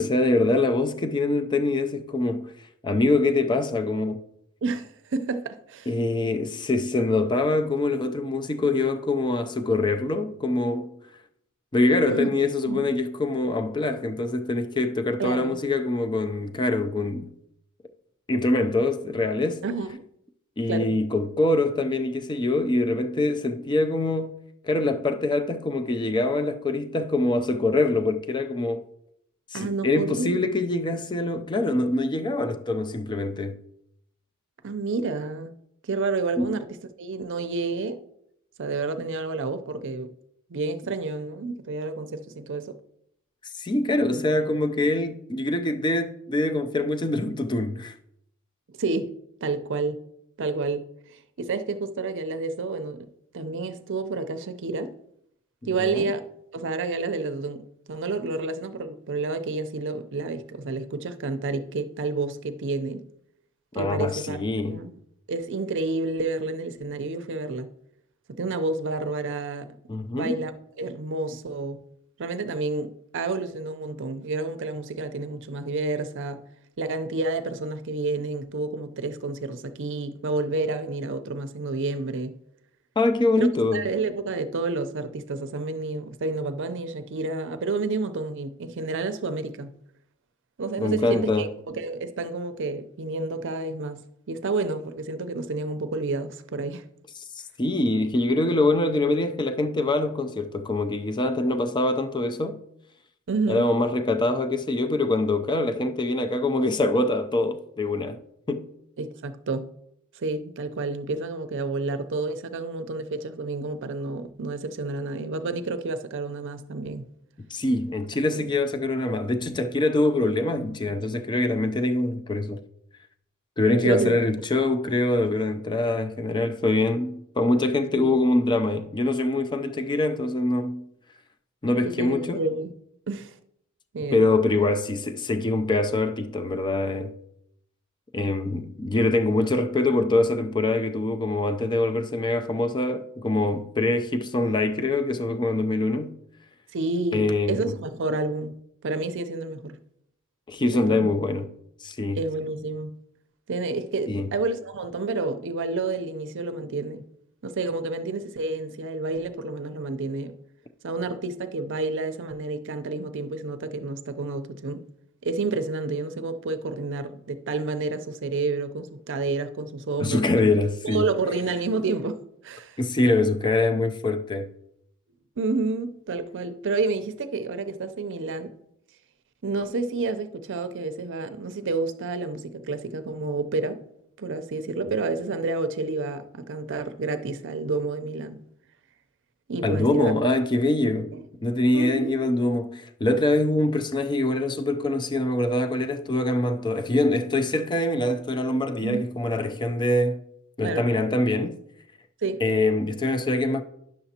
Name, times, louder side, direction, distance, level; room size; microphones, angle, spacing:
voice 1, 0.0-2.5 2.8-4.2 5.9-10.9 11.7-17.3 18.3-19.6 20.6-24.3 24.6-28.9 29.5-33.6 36.4-36.6 43.6-47.9 55.8-56.1 63.7-64.8 69.9-70.4 83.0-83.8 90.8-91.5 97.6-102.6 103.5-108.2 108.5-108.7 117.5-122.6 123.6-130.9 131.6-132.4 134.1-137.1 138.1-146.1 147.1-147.7 150.5-151.5 151.8-152.2 154.1-154.3 170.0-171.0 172.8-174.5 189.6-191.1 191.4-200.2 200.6-201.6 202.4-203.6, left 2 dB, 20° left, 0.5 m, -24 dB
voice 2, 4.6-5.9 12.1-12.9 15.2-15.6 19.6-20.0 20.7-20.9 29.5-30.4 34.6-35.5 35.8-38.0 38.6-40.1 40.5-42.7 44.1-44.5 48.7-49.1 49.4-50.0 50.4-50.9 51.4-53.1 53.3-54.9 55.7-56.2 56.5-63.0 63.7-64.4 64.7-65.0 65.3-67.7 68.4-69.7 70.1-70.5 70.8-71.8 72.2-76.4 76.8-82.4 83.4-89.8 90.6-96.8 103.3-103.7 109.0-109.7 110.2-117.1 118.3-118.5 123.8-124.1 127.9-128.2 131.8-132.7 133.1-133.3 133.9-134.2 146.7-148.5 148.8-149.8 150.7-151.1 152.1-153.0 153.5-157.0 157.4-160.4 160.8-164.8 165.2-170.2 170.8-172.2 172.4-172.8 175.4-178.5 179.4-183.8 184.2-188.4 189.5-190.1 191.1-191.2 191.7-192.1 198.8-199.0 200.6-200.9 202.2-202.4, right 3 dB, 60° right, 0.6 m, -29 dB
10.5 x 6.9 x 2.8 m
head